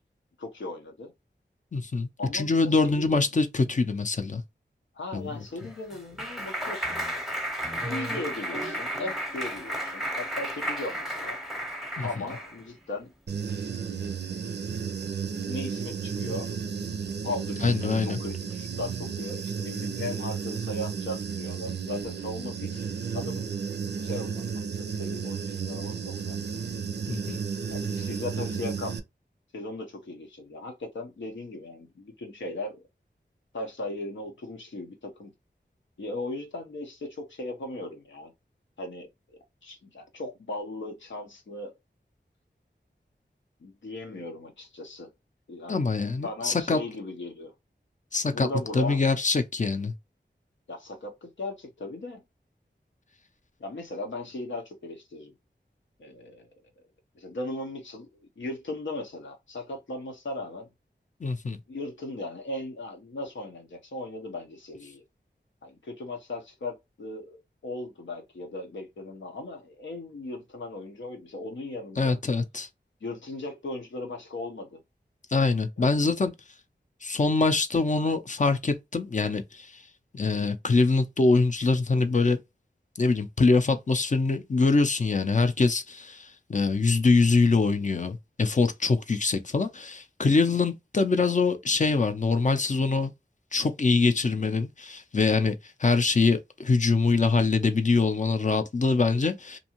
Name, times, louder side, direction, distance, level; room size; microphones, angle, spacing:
voice 1, 0.4-1.1 2.2-3.2 5.0-7.0 7.9-11.4 12.0-13.1 15.3-16.6 17.2-22.9 23.1-23.5 24.0-26.4 27.7-29.0 29.5-32.8 33.5-35.3 36.0-38.3 38.8-41.7 43.6-45.1 45.5-45.9 46.2-47.5 48.3-49.1 50.7-52.2 53.6-55.3 56.0-56.5 57.2-60.7 61.7-65.0 65.6-72.2 73.0-74.8 75.8-76.1, left 2 dB, 90° left, 0.7 m, -37 dB
voice 2, 1.7-4.4 5.1-5.3 12.0-12.2 17.6-18.2 27.1-27.4 45.7-46.8 48.1-48.5 48.7-49.9 61.2-61.6 72.0-72.7 75.3-76.3 77.0-79.8 80.1-82.4 83.0-93.1 93.5-95.5 95.8-99.6, left 3 dB, 40° left, 0.5 m, -24 dB
Clapping, 5.3-12.6, equal, ahead, 0.8 m, -33 dB
Human voice / Buzz, 13.3-29.0, right 6 dB, 65° right, 0.4 m, -33 dB
2.6 x 2.3 x 2.9 m
wide cardioid pair, 55°, 19 cm